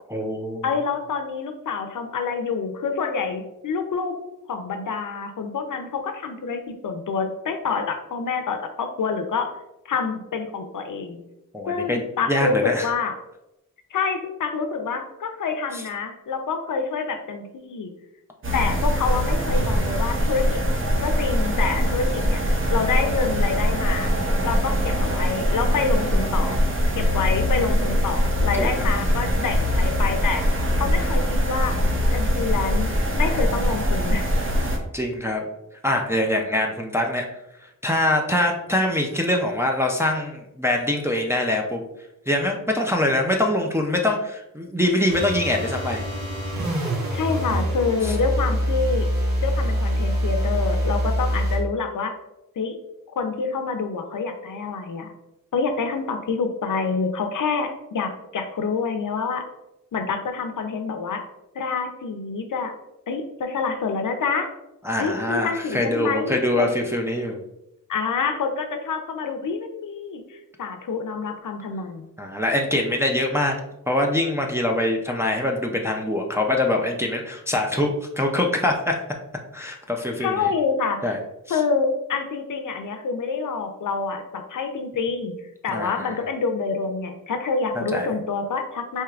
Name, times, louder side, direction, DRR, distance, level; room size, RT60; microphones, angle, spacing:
voice 1, 0.1-0.6 11.5-12.0 12.3-12.9 15.7-15.8 28.6-28.9 34.9-35.5 35.8-37.3 37.8-41.8 42.3-46.0 48.0-48.2 64.8-67.4 72.2-73.6 73.9-78.9 79.5-80.5 81.0-81.2 81.5-81.6 85.7-86.2 87.9-88.1, left 1 dB, 10° right, 0 dB, 0.4 m, -24 dB
voice 2, 0.6-4.2 4.5-9.5 9.9-11.2 11.7-13.2 13.9-17.9 18.5-20.6 21.0-22.5 22.7-24.1 24.4-26.6 27.0-31.8 32.1-34.3 47.1-49.1 49.4-52.1 52.6-52.8 53.1-55.1 55.5-59.4 59.9-61.2 61.5-62.7 63.1-64.5 65.0-66.7 67.9-72.0 80.2-81.0 81.5-85.3 85.6-89.0, left 5 dB, 65° left, 6 dB, 0.6 m, -27 dB
sound 1, 18.4-34.8, equal, 35° right, 0.7 m, -22 dB
sound 2, 45.1-51.7, equal, 85° right, 1.0 m, -24 dB
4.5 x 2.8 x 2.3 m, 0.88 s
wide cardioid pair, 105°, 34 cm